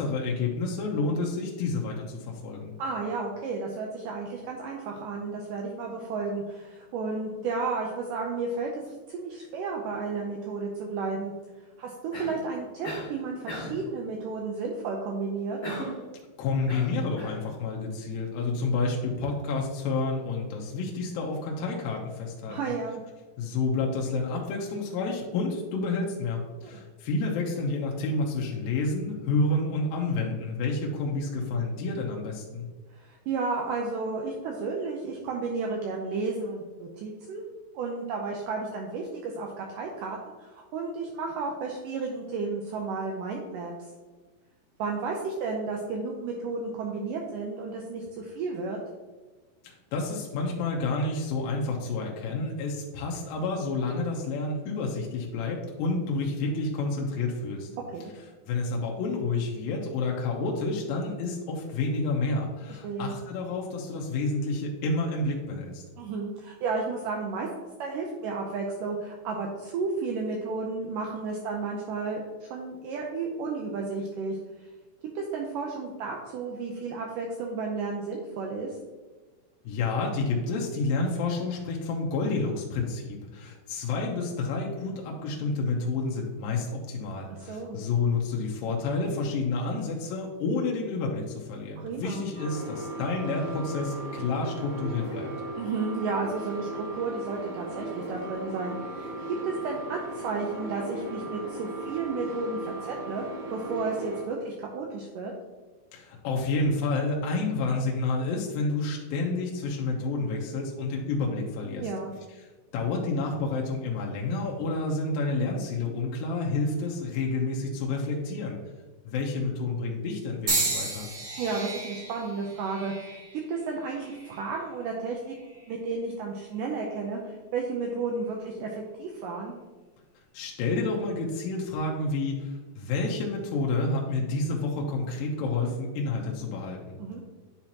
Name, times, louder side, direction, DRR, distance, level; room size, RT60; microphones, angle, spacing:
voice 1, 0.0-2.7 16.4-22.6 23.4-32.7 49.6-57.7 58.5-65.8 79.6-95.3 105.9-111.9 112.7-118.6 119.0-121.1 130.3-137.0, left 3 dB, 75° left, -1 dB, 2.4 m, -29 dB
voice 2, 2.8-11.3 11.6-15.6 22.5-23.0 26.6-26.8 32.9-37.4 37.8-43.7 44.8-48.8 57.9-58.1 62.8-63.2 66.0-74.4 75.2-78.8 87.3-87.8 91.8-92.3 95.6-99.1 99.4-103.3 103.5-105.3 111.8-112.1 121.4-123.2 123.5-129.5 137.0-137.2, right 4 dB, 80° right, 0 dB, 1.9 m, -32 dB
Cough, 12.1-12.4 12.8-13.1 13.5-13.8 15.6-16.1 16.7-17.4, equal, 35° left, 1.3 m, -36 dB
sound 1, 92.3-104.2, right 2 dB, 65° right, 3.1 m, -37 dB
sound 2, 120.5-124.6 125.3-125.7 126.7-126.9, right 3 dB, 45° right, 2.1 m, -33 dB
9.7 x 4.4 x 2.8 m, 1.3 s
omnidirectional pair, 4.5 m